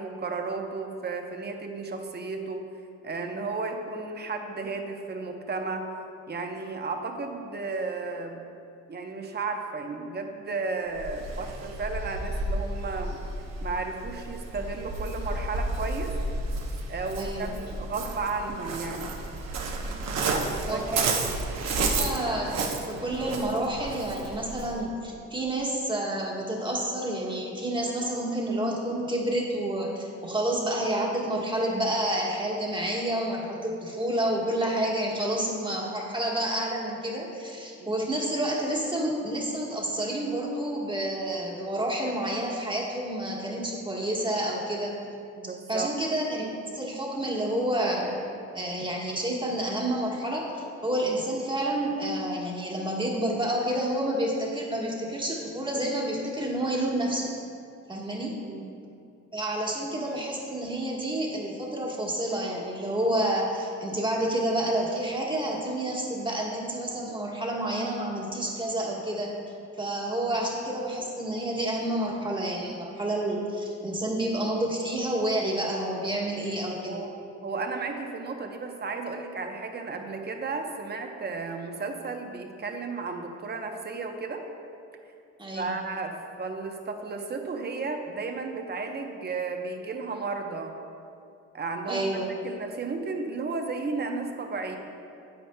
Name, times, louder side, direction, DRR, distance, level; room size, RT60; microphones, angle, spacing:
voice 1, 0.0-2.6 3.0-5.9 6.3-8.4 8.9-13.2 13.6-16.2 16.9-19.2 20.0-21.1 21.7-22.0 37.8-37.9 45.4-45.9 58.4-58.6 70.2-70.3 76.8-77.2 77.4-84.4 85.5-90.8 91.5-92.1 92.4-94.8, right 4 dB, 35° right, 4 dB, 0.8 m, -33 dB
Waves surf, 10.9-24.8, right 3 dB, 60° right, 0.9 m, -32 dB
voice 2, 20.7-21.0 21.9-44.9 45.7-48.2 48.5-50.5 50.8-57.2 57.9-58.3 59.3-69.3 69.8-77.0 85.4-85.7 91.9-92.3, right 1 dB, 15° right, -3 dB, 1.4 m, -29 dB
8.7 x 8.5 x 2.2 m, 2.6 s
cardioid pair, 90°, 30 cm